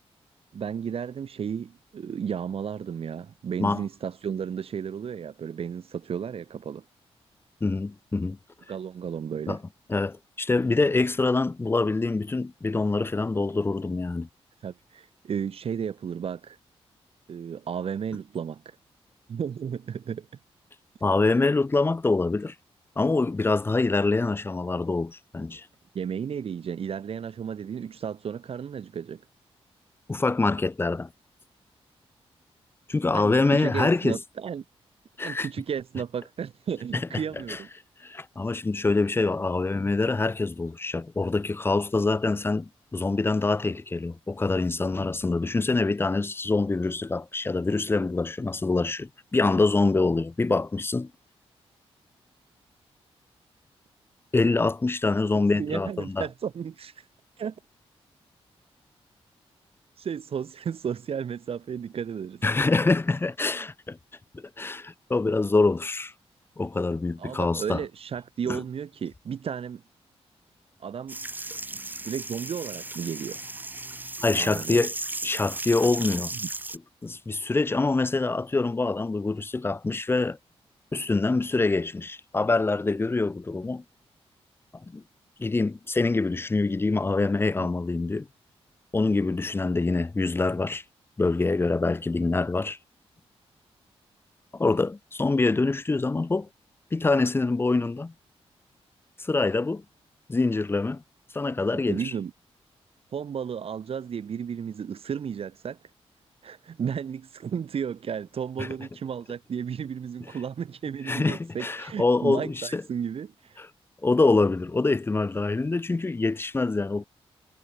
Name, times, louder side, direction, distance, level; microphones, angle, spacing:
voice 1, 0.5-6.8 8.7-9.6 14.6-16.6 17.3-18.8 19.3-20.3 25.9-29.2 33.1-34.6 35.2-37.7 55.6-57.1 57.4-57.5 60.0-62.4 67.2-69.8 70.8-71.2 71.7-73.4 74.3-74.9 76.3-76.5 87.6-87.7 101.9-102.3 103.1-105.8 106.4-113.6, right 7 dB, 65° right, 2.9 m, -33 dB
voice 2, 7.6-8.4 9.5-9.6 9.9-14.3 21.0-22.5 23.0-25.7 30.1-31.1 32.9-34.2 35.2-35.5 36.9-37.1 37.5-37.6 38.0-51.1 54.3-56.2 62.4-64.0 64.3-66.1 66.6-67.8 68.5-68.6 74.2-74.9 75.2-76.3 77.0-80.4 80.9-83.8 84.9-85.0 85.4-88.3 88.9-90.8 91.2-92.8 94.5-96.5 96.9-98.1 99.2-99.8 100.3-101.0 101.3-102.1 108.6-108.7 111.1-112.8 113.6-113.7 114.0-117.0, left 3 dB, 20° left, 0.8 m, -25 dB
sound 1, 71.1-76.8, right 2 dB, 15° right, 1.5 m, -35 dB
wide cardioid pair, 110°, 11 cm